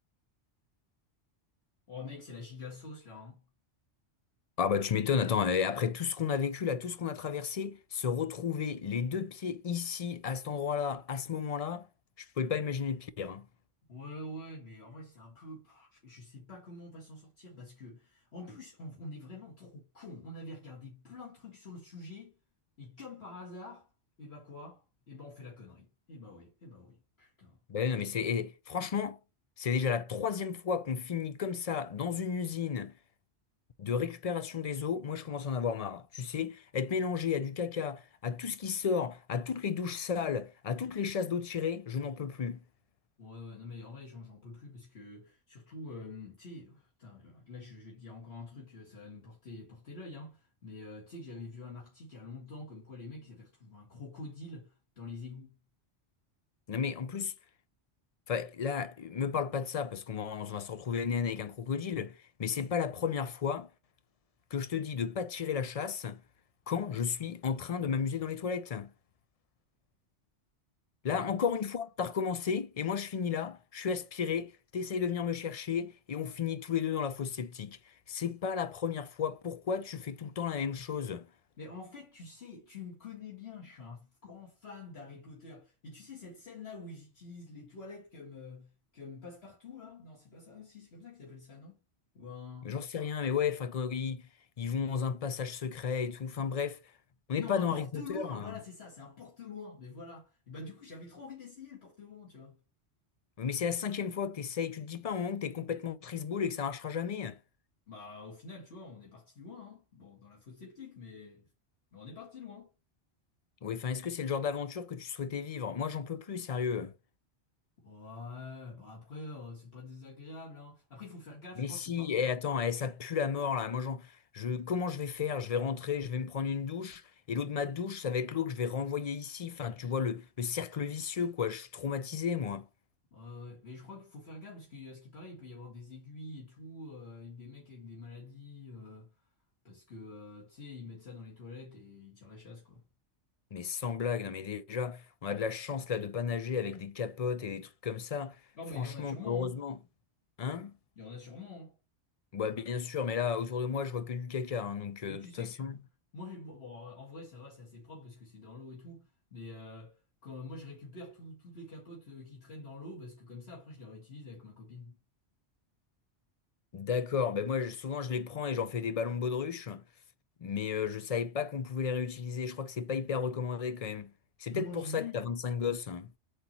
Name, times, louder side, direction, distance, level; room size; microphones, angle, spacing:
voice 1, 1.9-3.4 13.9-22.4 22.8-23.9 24.2-27.6 43.2-55.6 71.0-71.2 81.6-91.8 92.1-92.8 97.4-102.6 107.9-111.5 111.9-112.7 117.8-122.3 133.1-139.1 139.6-142.8 148.5-149.6 151.0-151.8 155.1-155.8 156.1-165.0 174.5-175.3, left 3 dB, 65° left, 1.9 m, -47 dB
voice 2, 4.6-11.9 12.2-13.5 27.7-29.2 29.6-33.0 33.8-42.6 56.7-57.3 58.3-63.7 64.5-66.2 66.7-68.9 71.0-81.3 92.6-94.3 94.6-96.8 97.3-98.5 103.4-107.4 113.6-116.9 121.6-132.7 143.5-148.4 148.7-149.8 150.4-150.7 152.3-155.8 166.7-169.8 170.4-174.1 174.4-176.1, left 7 dB, 50° left, 0.5 m, -33 dB
7.9 x 2.9 x 4.2 m
omnidirectional pair, 1.2 m